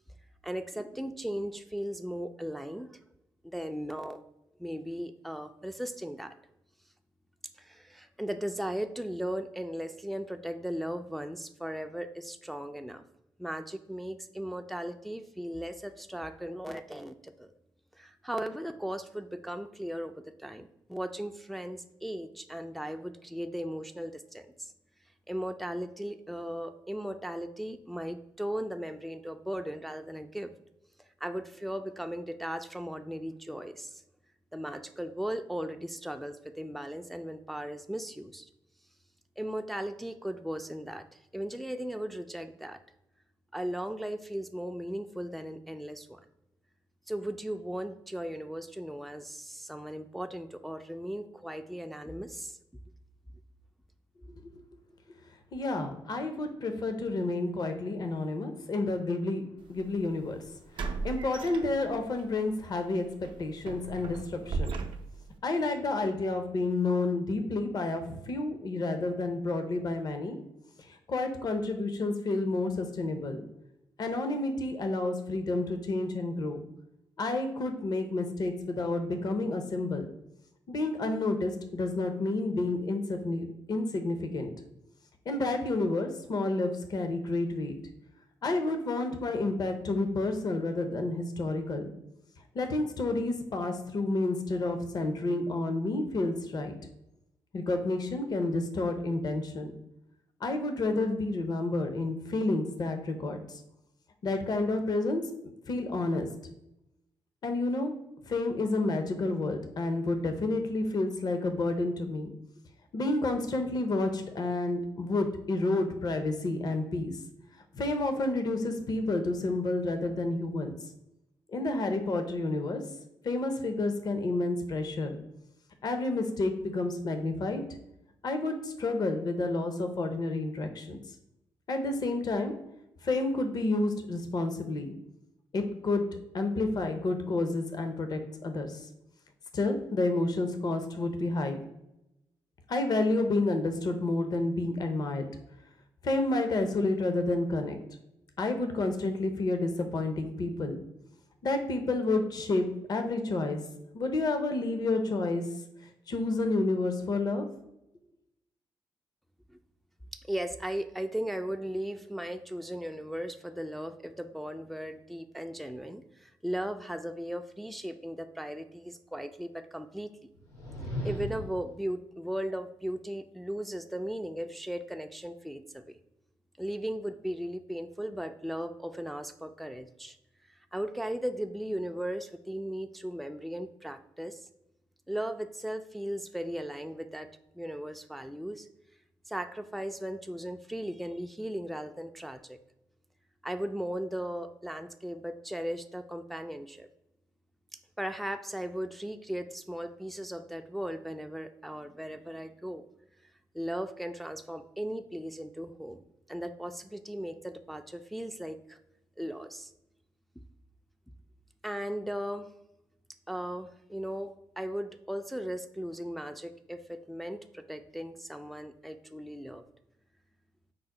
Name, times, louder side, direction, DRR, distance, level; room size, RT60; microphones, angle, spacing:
voice 1, 0.4-2.9 3.4-4.2 4.6-6.3 7.6-13.0 13.4-17.5 18.0-24.7 25.3-30.5 31.2-34.0 34.5-38.5 39.4-42.8 43.5-46.2 47.1-52.6 159.5-159.6 160.1-170.3 171.0-176.0 176.6-180.2 180.5-184.4 185.1-188.7 189.3-192.6 193.4-196.9 198.0-202.9 203.5-206.0 206.3-208.8 209.2-209.7 211.6-212.5 213.3-219.6, equal, ahead, 6 dB, 0.3 m, -37 dB
voice 2, 55.5-59.4 59.7-60.4 60.8-64.8 65.4-70.4 71.1-73.4 74.0-76.6 77.2-80.1 80.7-84.5 85.3-87.7 88.4-91.9 92.5-96.7 97.5-99.7 100.4-103.4 104.2-105.2 105.7-106.3 107.4-107.9 108.3-112.3 112.9-117.2 117.7-120.7 121.5-122.8 123.2-125.1 125.8-127.6 128.2-131.0 131.7-132.5 133.0-134.9 135.5-136.1 136.3-138.8 139.5-141.6 142.7-145.3 146.0-147.8 148.4-150.8 151.4-153.6 153.9-155.4 156.1-157.5, left 2 dB, 55° left, 7 dB, 0.7 m, -30 dB
sound 1, 59.6-59.8 60.8-62.2 62.6-62.8 63.2-65.3, right 4 dB, 75° right, 0.5 m, -36 dB
sound 2, 170.3-171.7, equal, 90° left, 1.5 m, -36 dB
4.9 x 2.1 x 4.6 m, 0.84 s
cardioid pair, 70°, 8 cm